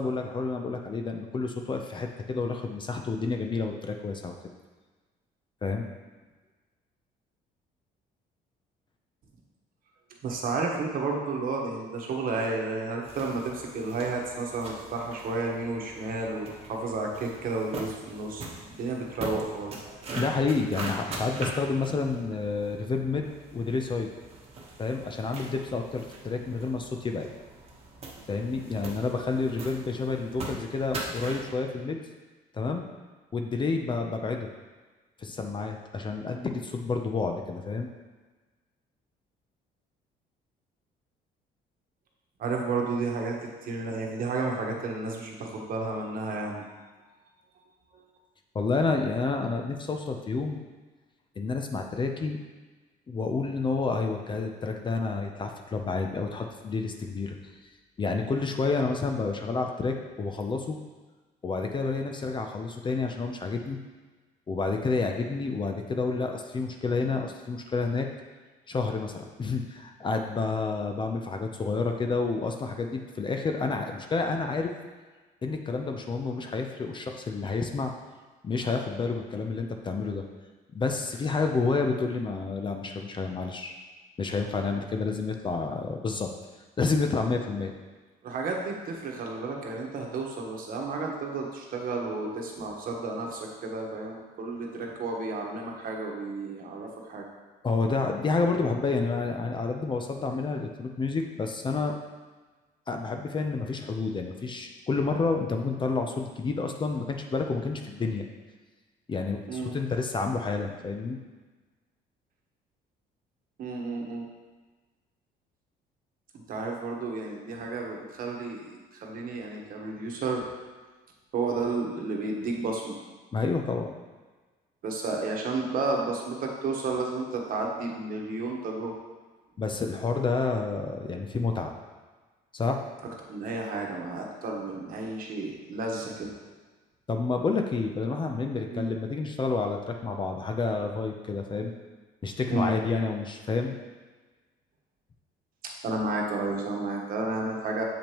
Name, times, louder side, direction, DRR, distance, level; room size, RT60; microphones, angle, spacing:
voice 1, 0.0-4.3 5.6-5.9 20.1-24.1 24.8-27.3 28.3-32.0 32.5-32.9 33.3-34.5 35.2-37.9 48.5-50.6 51.4-52.4 53.1-57.3 58.0-60.8 61.4-63.8 64.5-68.1 68.7-74.7 75.4-77.9 78.4-80.2 80.7-83.7 84.2-86.3 86.8-87.7 97.6-101.9 102.9-108.3 109.1-111.2 123.3-123.9 129.6-131.7 132.5-132.8 137.1-141.7 142.2-143.8, left 4 dB, 30° left, 4 dB, 0.6 m, -29 dB
voice 2, 10.2-20.0 42.4-46.7 47.9-48.0 88.2-97.2 109.5-109.8 113.6-114.3 116.3-118.6 119.0-120.5 121.3-123.0 124.8-128.9 133.3-136.3 138.7-138.9 142.5-142.8 145.6-147.8, right 3 dB, 60° right, 0 dB, 1.2 m, -32 dB
sound 1, 13.0-31.5, right 2 dB, 35° right, 1.1 m, -42 dB
7.1 x 5.0 x 3.0 m, 1.3 s
cardioid pair, 110°, 17 cm